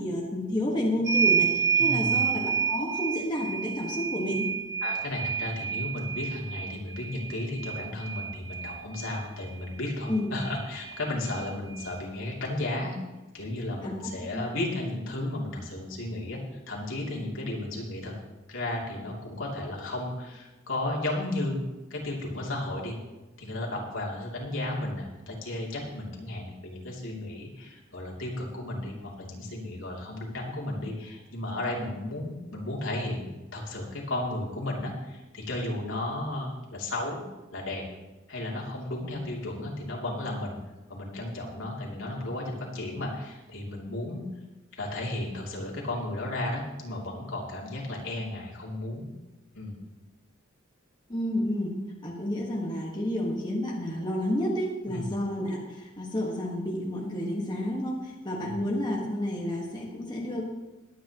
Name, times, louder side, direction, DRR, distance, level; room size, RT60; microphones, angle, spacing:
voice 1, 0.0-4.5 10.1-10.3 13.8-14.5 51.1-51.7 52.0-60.4, left 1 dB, 20° left, -3 dB, 1.5 m, -30 dB
sound 1, 1.0-9.2 10.4-10.5 10.8-11.9, right 7 dB, 55° right, 1.9 m, -29 dB
voice 2, 1.8-2.3 4.8-13.0 13.3-18.1 18.5-21.6 21.9-22.9 23.4-37.3 37.5-37.8 38.3-40.6 40.9-44.2 44.7-49.1 49.5-49.8 54.9-55.1 58.4-58.6, left 1 dB, 70° left, -3 dB, 2.9 m, -34 dB
21.5 x 8.5 x 3.0 m, 1.1 s
head